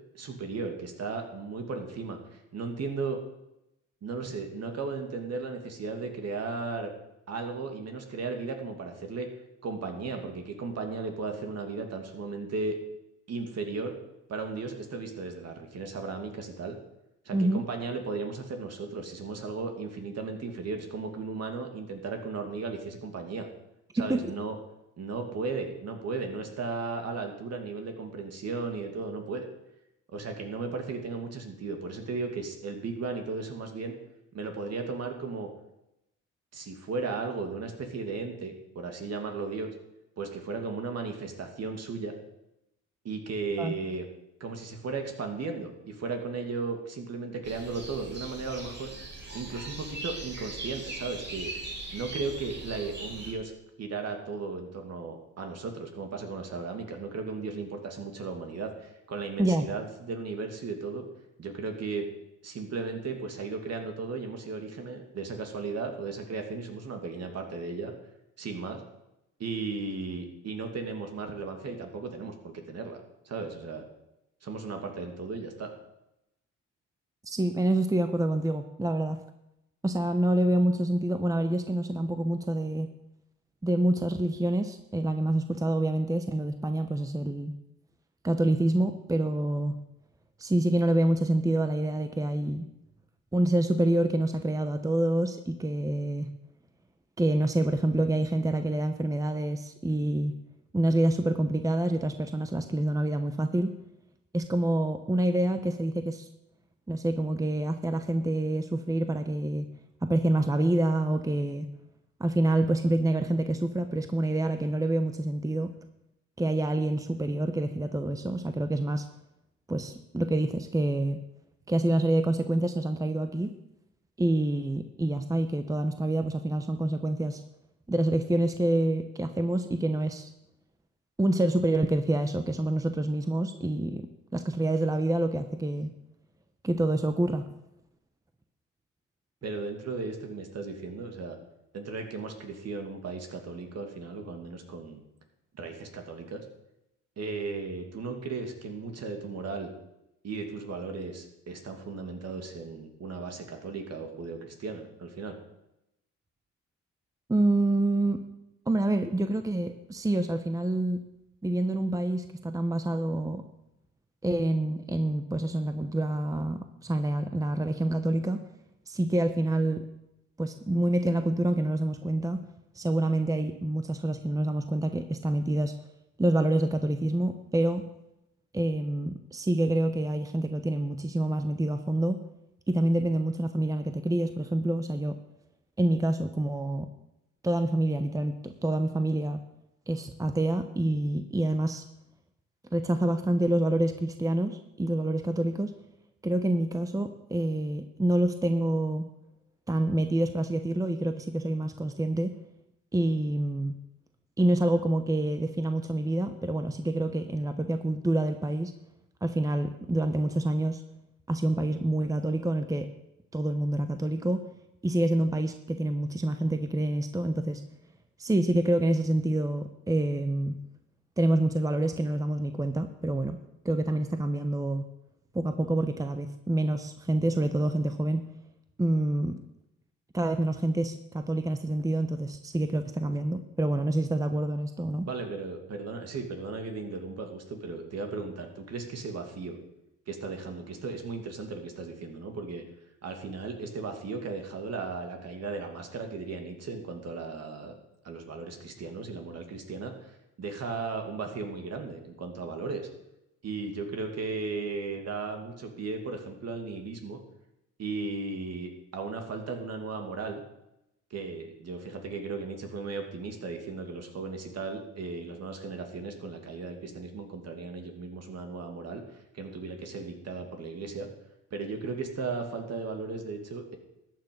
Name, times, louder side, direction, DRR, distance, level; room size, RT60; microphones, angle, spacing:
voice 1, 0.1-3.2 4.0-6.9 7.3-9.3 9.6-12.8 13.3-14.0 14.3-16.8 17.2-23.5 23.9-24.6 25.0-29.5 30.1-33.9 34.3-35.5 36.5-39.7 40.2-42.1 43.0-44.0 44.4-48.9 49.3-51.5 51.9-53.5 53.8-61.1 61.4-62.1 62.4-67.9 68.4-68.8 69.4-73.0 73.2-73.9 74.4-75.7 139.4-141.4 141.7-145.0 145.5-146.4 147.2-149.7 150.2-155.4 235.0-239.6 240.1-242.6 243.0-247.7 248.0-252.8 253.4-257.2 257.8-260.4 261.1-269.0 269.3-271.1 271.5-273.8, right 4 dB, 55° right, 4 dB, 2.5 m, -36 dB
sound 1, 47.4-53.3, right 2 dB, 35° right, 5.2 m, -40 dB
voice 2, 77.2-79.2 79.8-82.9 83.6-87.5 88.2-89.8 90.4-92.6 93.3-96.3 97.2-100.4 100.7-103.7 104.3-106.3 106.9-109.7 110.0-111.6 112.2-115.7 116.4-119.0 119.7-121.2 121.7-123.5 124.2-127.4 127.9-130.3 131.2-134.1 134.3-135.9 136.6-137.5 157.3-158.2 158.7-161.0 161.4-163.4 164.2-168.4 168.9-169.8 170.4-172.4 172.7-175.7 176.2-177.8 178.5-182.2 182.7-185.2 185.8-186.9 187.4-189.4 189.9-191.8 192.7-195.7 196.2-199.0 199.7-202.3 202.9-203.8 204.4-208.7 209.2-210.8 211.3-212.9 213.3-214.4 214.8-217.6 218.2-220.6 221.2-223.4 223.6-224.9 225.3-228.3 228.8-229.4 230.1-235.1, right 1 dB, 10° right, 8 dB, 0.9 m, -27 dB
14.0 x 9.5 x 5.4 m, 0.87 s
cardioid pair, 90°, 30 cm